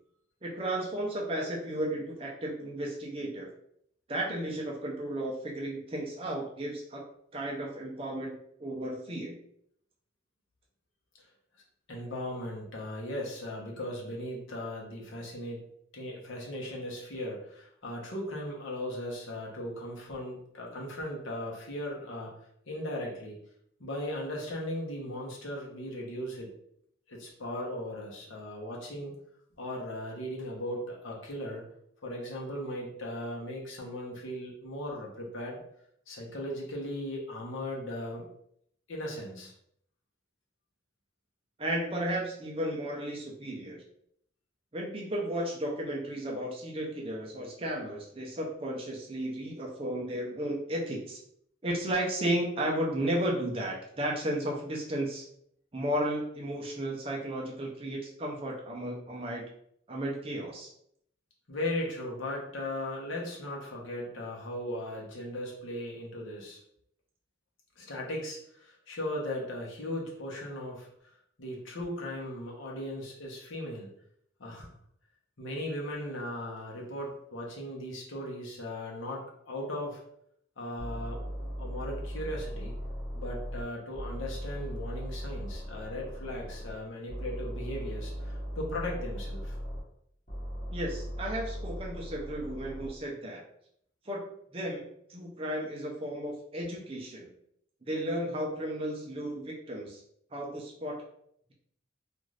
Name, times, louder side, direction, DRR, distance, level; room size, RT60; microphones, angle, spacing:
voice 1, 0.4-3.5 4.1-7.0 7.3-9.4 41.6-43.8 44.7-51.2 51.6-55.2 55.7-59.4 59.9-60.7 90.7-93.4 94.0-97.3 97.8-100.0 100.3-101.0, right 1 dB, 30° right, -2 dB, 0.5 m, -34 dB
voice 2, 11.9-15.6 15.9-22.3 22.7-23.4 23.8-26.5 27.1-29.1 29.6-31.6 32.0-35.6 36.1-38.3 38.9-39.5 61.5-66.6 67.8-73.9 74.4-74.7 75.4-80.0 80.6-82.7 83.1-89.6, left 1 dB, 80° left, -2 dB, 0.9 m, -37 dB
sound 1, 80.8-83.6 83.9-86.7 87.1-89.8 90.3-92.9, equal, 35° left, 1.1 m, -38 dB
2.5 x 2.5 x 3.2 m, 0.69 s
head